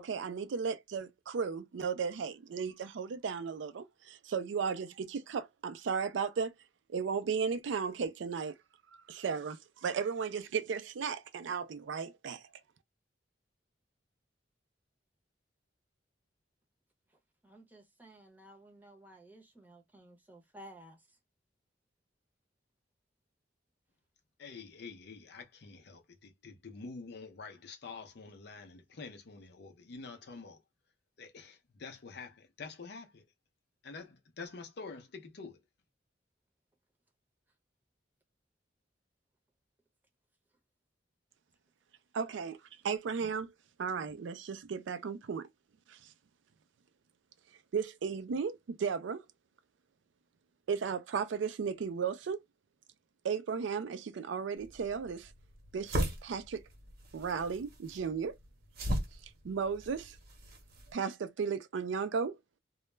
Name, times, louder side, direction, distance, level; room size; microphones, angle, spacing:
voice 1, 0.0-6.5 6.9-8.6 9.1-12.4 42.1-43.5 43.8-45.5 45.9-46.1 47.7-49.2 50.7-52.4 53.2-55.3 55.7-56.6 57.1-58.4 59.2-60.2 60.9-62.4, right 6 dB, 75° right, 0.4 m, -35 dB
voice 2, 17.4-21.0, right 1 dB, 10° right, 0.8 m, -54 dB
voice 3, 24.4-30.6 31.2-33.2 33.8-35.6, left 4 dB, 65° left, 0.6 m, -47 dB
sound 1, 54.6-60.9, equal, 55° right, 0.9 m, -39 dB
2.2 x 2.0 x 3.1 m
head